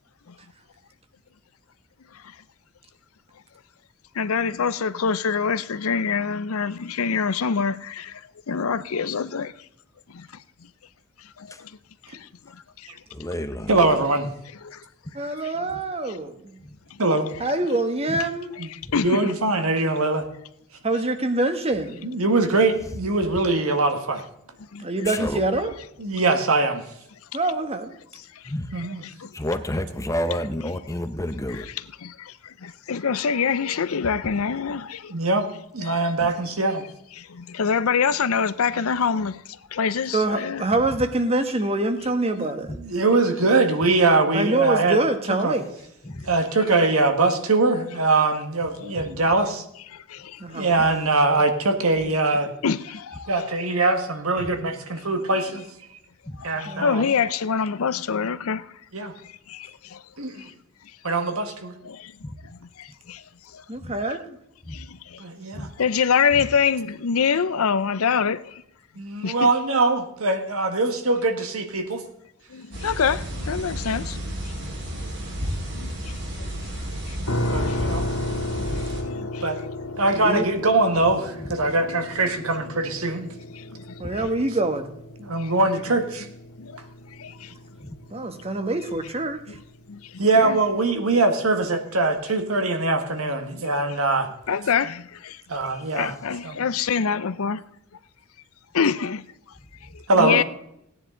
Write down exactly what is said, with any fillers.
And that is also closer to West Virginia than uh, Virginia or somewhere in Rocky is, I think. Layla. Hello, everyone. Hello. Hello. Hi, William. Doing fine. How are you doing, Layla? How was your convention? It was great. It was really a lot of fun. Are you back so, in Seattle? Yes, I am. Oh, okay. So what the heck was all that in Norton a little bit ago? I was going to say, yeah, he should be back in there. Yeah. Yep, I am back in Seattle. Because everybody else I know is back in their home places. So how was the convention, William? Tell me about it. It was good. We uh, we I know it was uh, good. Tell me. Uh, took a uh, bus tour um, you know, in Dallas, uh-huh. and uh, I took a uh, got to eat out some really good Mexican food places. And, uh, oh, he actually went on the bus tour. Okay. Yeah. Went on the bus tour. Okay. Yeah. Did you learn anything new? Oh, I doubt it. Well, no, but uh, it was still good to see people. Okay, that makes sense. But I gotta get going though, because I got transportation coming pretty soon. Well, where are you going? I'm going to church. Well, it's kind of late for church. Yeah, well, we, we have service at uh, two thirty in the afternoon, and uh, okay. Uh, yeah. So. I've seen that before. Hello. Yeah.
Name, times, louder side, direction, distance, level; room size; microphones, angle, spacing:
voice 1, 4.1-8.2 8.5-9.5 10.1-10.3 11.4-11.7 12.1-12.3 12.8-12.9 14.6-14.8 16.1-16.2 16.9-17.0 18.6-19.3 24.7-24.8 29.2-29.3 32.0-35.1 35.8-36.3 37.2-39.4 39.7-40.6 48.8-49.0 49.9-50.4 52.6-53.4 56.4-58.7 59.5-60.0 61.8-62.1 62.8-63.2 63.5-63.6 64.7-65.2 65.8-68.6 69.2-69.5 72.5-74.2 75.7-75.9 76.4-76.5 77.1-77.2 77.7-77.8 79.0-79.4 83.6-83.7 84.1-84.3 85.4-85.5 86.6-86.8 87.2-87.5 89.5-89.6 89.9-90.0 90.3-90.6 94.5-95.4 95.7-97.6 98.7-99.2 100.2-100.4, left 6 dB, 70° left, 0.6 m, -25 dB
voice 2, 13.1-14.3 15.7-15.8 16.6-16.8 18.1-18.2 18.8-19.0 25.0-25.4 28.4-28.7 29.3-31.7 42.6-42.8 46.0-46.3 49.0-49.1 54.4-54.5 56.3-56.4 62.2-62.4 63.8-63.9 64.6-64.8 65.5-65.7 66.3-66.5 81.4-81.5 87.8-88.0 99.8-100.0, left 1 dB, 15° left, 0.8 m, -31 dB
voice 3, 13.7-14.3 17.0-17.3 18.6-18.7 19.0-20.3 22.0-24.2 26.0-26.8 28.7-29.0 35.1-35.5 35.7-36.8 42.3-45.0 45.4-45.6 46.2-49.6 50.5-52.5 53.3-55.6 56.4-57.0 58.9-59.1 60.2-60.5 61.0-61.7 65.2-65.7 69.0-72.0 73.9-74.1 77.5-78.1 79.4-79.6 80.0-83.3 85.2-86.3 90.2-94.3 95.5-96.1 96.4-96.6 100.1-100.4, right 3 dB, 70° right, 1.6 m, -22 dB
voice 4, 15.1-16.6 17.4-18.5 20.8-22.1 24.8-25.7 27.3-27.9 40.1-42.7 44.3-45.6 50.4-50.8 56.7-57.1 63.7-64.4 80.2-80.5 84.0-84.9 88.1-89.4 100.1-100.4, right 2 dB, 30° right, 1.2 m, -25 dB
Tape Hiss from Blank Tape - Dolby B-NR, 72.7-79.0, equal, 55° right, 5.3 m, -31 dB
sound 1, 77.3-90.1, left 1 dB, 90° left, 1.4 m, -34 dB
17.0 x 10.0 x 3.9 m
head